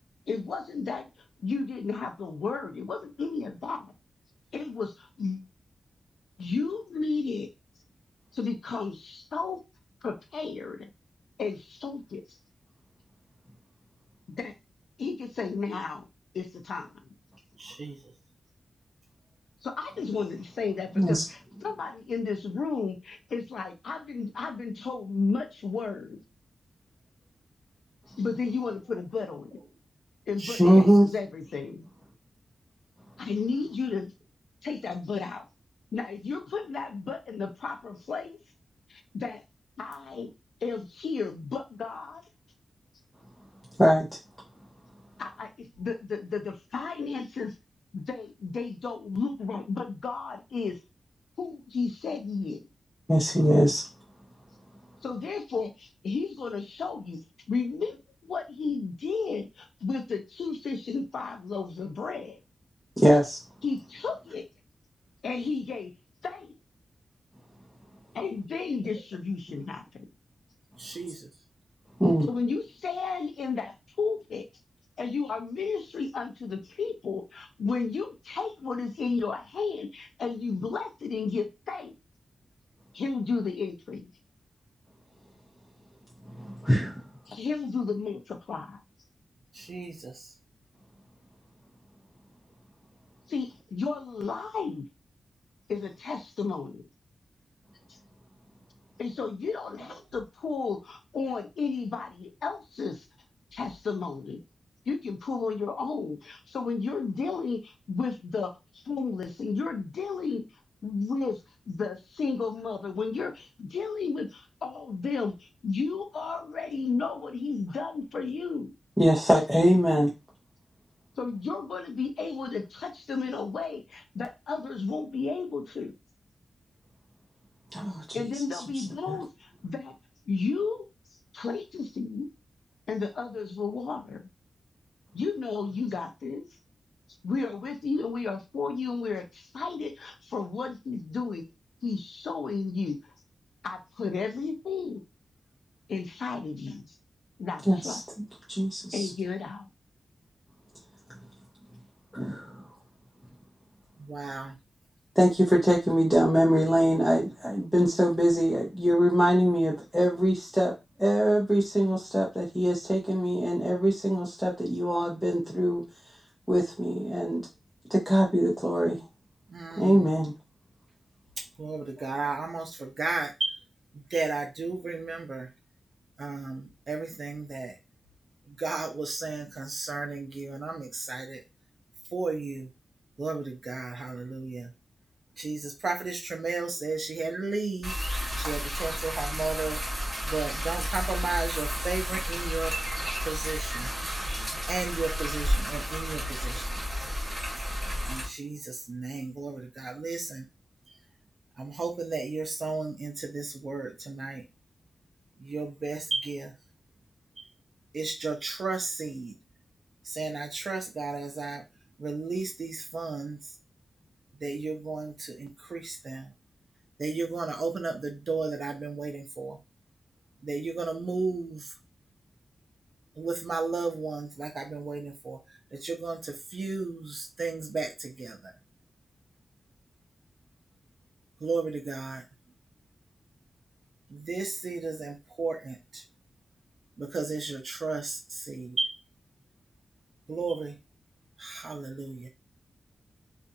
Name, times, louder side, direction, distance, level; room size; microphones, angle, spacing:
voice 1, 0.3-1.1 1.4-3.9 4.5-5.4 6.4-7.5 8.3-9.6 10.0-10.9 11.4-12.4 14.3-14.5 15.0-16.1 16.3-16.9 19.6-26.2 28.2-29.5 30.3-31.8 33.2-34.1 34.6-35.5 35.9-38.4 38.9-39.4 39.8-40.3 40.6-42.2 45.2-47.5 47.9-50.8 51.4-52.6 55.0-58.0 58.3-62.4 63.6-64.5 65.2-65.9 66.2-66.5 68.1-69.8 72.2-74.4 75.0-81.9 82.9-84.1 87.3-88.8 93.3-94.8 95.7-96.8 99.0-103.0 103.5-104.4 104.9-110.4 110.8-111.4 111.7-118.7 121.2-125.9 128.1-129.9 130.3-130.9 131.3-132.3 132.9-134.2 135.1-136.4 137.2-141.5 141.8-143.0 143.6-145.0 145.9-146.9 147.4-148.0 148.9-149.7, left 4 dB, 80° left, 0.5 m, -33 dB
voice 2, 17.6-18.0 30.4-30.8 70.8-71.3 89.5-90.3 154.0-154.5 169.5-170.0 171.6-173.6 173.9-175.5 176.2-177.7 178.5-181.4 182.1-182.7 183.2-184.7 185.4-189.8 190.2-192.7 193.2-193.9 194.7-196.8 198.1-200.4 201.6-204.4 205.4-206.5 207.9-209.4 210.0-211.6 212.0-213.4 214.4-216.3 217.0-219.6 220.4-221.7 223.2-225.4 225.7-228.5 231.4-232.2 234.1-236.0 237.0-238.9 240.3-240.7 241.4-242.3, right 3 dB, 50° right, 0.6 m, -34 dB
voice 3, 30.6-31.1 43.8-44.1 53.1-53.8 63.0-63.4 72.0-72.3 86.4-87.0 119.0-120.1 127.7-128.2 129.1-129.2 147.7-148.0 148.5-149.1 152.1-152.6 155.2-160.7 161.0-165.8 166.5-167.4 167.9-169.0 169.8-170.3, equal, 5° left, 0.6 m, -23 dB
sound 1, 187.8-198.3, equal, 20° right, 1.2 m, -32 dB
2.4 x 2.4 x 2.6 m
wide cardioid pair, 150°, 0 cm